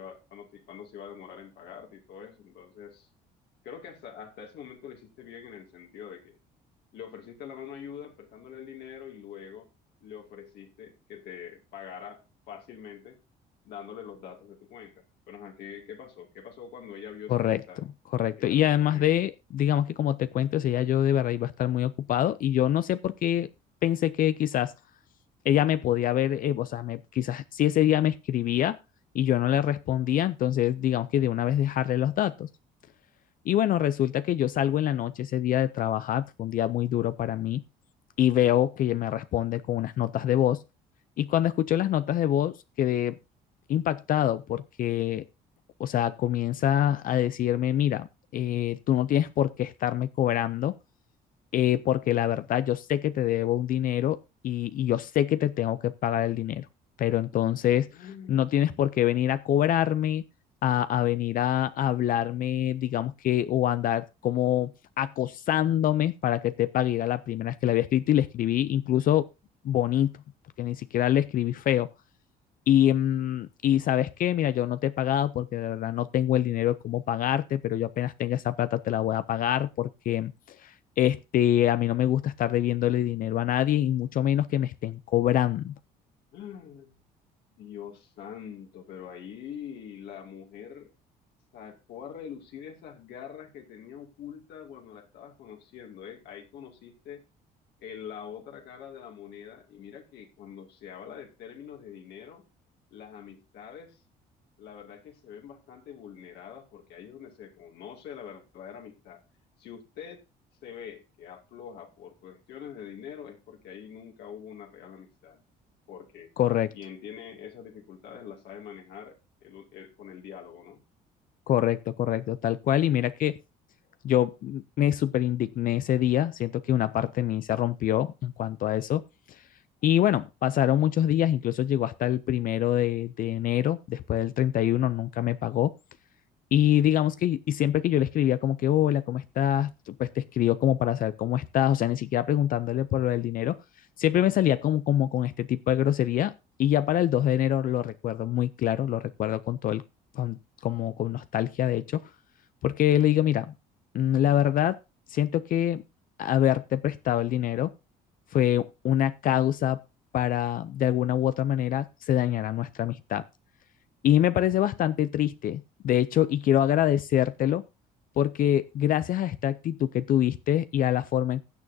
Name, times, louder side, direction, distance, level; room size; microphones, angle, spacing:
voice 1, 0.0-3.1 3.6-6.4 6.9-9.7 10.0-13.2 13.6-17.8 18.4-19.1 57.9-58.8 86.3-87.0 87.6-90.9 91.5-97.2 97.8-102.4 102.9-104.0 104.6-109.2 109.6-110.2 110.6-115.4 115.9-116.3 116.7-120.8, left 8 dB, 75° left, 2.4 m, -44 dB
voice 2, 17.3-17.6 18.1-23.5 23.8-24.7 25.4-28.8 29.1-32.5 33.5-37.6 38.2-40.6 41.2-43.2 43.7-45.2 45.8-48.1 48.3-50.8 51.5-54.2 54.4-56.7 57.0-57.9 58.3-60.2 60.6-64.7 65.0-69.3 69.6-70.2 70.6-71.9 72.7-85.7 116.4-116.7 121.5-123.4 124.0-129.0 129.3-129.4 129.8-135.7 136.5-143.6 144.0-146.3 146.6-149.8 150.1-150.4 150.6-152.1 152.6-153.5 153.9-154.8 155.1-155.8 156.2-157.7 158.3-159.8 160.1-163.3 164.0-167.6 168.2-171.4, left 12 dB, 55° left, 0.5 m, -25 dB
15.5 x 8.7 x 2.7 m
cardioid pair, 110°, 17 cm